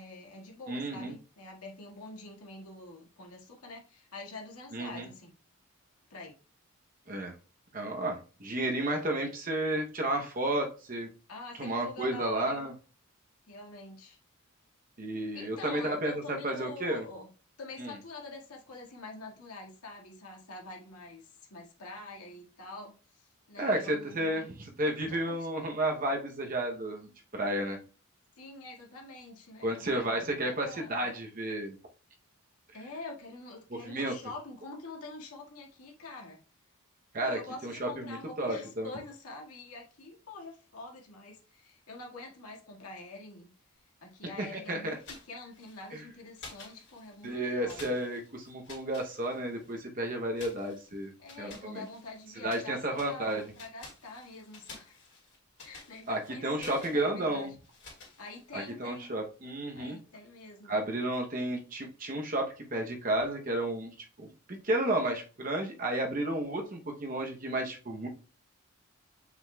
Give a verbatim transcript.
é é de boa, sabe. Uhum. É aberto, tem o bondinho também do Pão de Açúcar, né, aí já é duzentos reais, Uhum. assim, pra ir. É. É, ó, dinheirinho, mas também pra você tirar uma foto, você Ah, aquele tomar uma lugar da coisa hora, lá. realmente. E eu também Então, estava eu eu pensando, tô sabe fazer o quê? meio tô meio Hum. saturada dessas coisas, assim, mais naturais, sabe, essa essa vibe mais mais praia e tal, né, É, que você você eu você eu tô vive um curtindo. uma vibes já do de praia, né. Sim, é, exatamente, né. Quando você vai, você quer ir pra cidade ver É, eu quero ir no eu quero ir no movimento. shopping, como que não tem um shopping aqui, cara? Pô, Cara, eu aqui tem gosto um de shopping comprar muito top, qualquer então. coisa, sabe, e aqui, pô, é foda demais. Eu não aguento mais comprar Hering, aqui a Hering é muito pequena, não tem nada de interessante, porra, é muito Você foda. você costuma com um lugar só, né, depois você perde a variedade, você É, quando dá realmente vontade de cidade tem viajar, essa só pra vantagem. pra gastar mesmo, sabe, nem pra Aqui tem um conhecer, shopping sabe, a grandão. viagem. Aí Aqui tem, tem um tem. shopping Aí uhum. tem mesmo. Abriram tem ti tinha um shopping aqui perto de casa que era um, tipo, pequeno não, mas grande, aí abriram outro um pouquinho longe aqui, mas, tipo, mu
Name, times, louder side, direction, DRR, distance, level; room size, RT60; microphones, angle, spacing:
voice 1, 0.0-5.3 6.1-6.3 11.3-12.7 13.5-14.2 15.3-17.3 17.6-24.5 25.1-25.5 28.4-30.1 30.4-31.1 32.7-36.4 37.2-43.5 44.0-47.9 51.2-55.0 55.6-57.6 58.2-59.1 59.7-60.7, left 2 dB, 85° left, -1 dB, 1.8 m, -46 dB
voice 2, 0.7-1.1 4.7-5.1 7.1-7.3 7.7-11.1 11.6-12.7 15.0-17.1 17.8-17.9 23.6-27.8 29.6-31.8 33.8-34.2 37.1-38.9 44.4-45.0 45.9-46.0 47.2-51.1 51.4-51.9 52.4-53.4 56.1-57.5 58.5-60.0 60.7-68.1, right 1 dB, 35° right, 2 dB, 0.8 m, -32 dB
sound 1, 44.9-46.0 46.4-47.3 47.7-49.8 50.4-52.7 52.9-58.7, left 3 dB, 50° left, 2.6 m, -52 dB
7.7 x 5.8 x 2.2 m, 0.36 s
head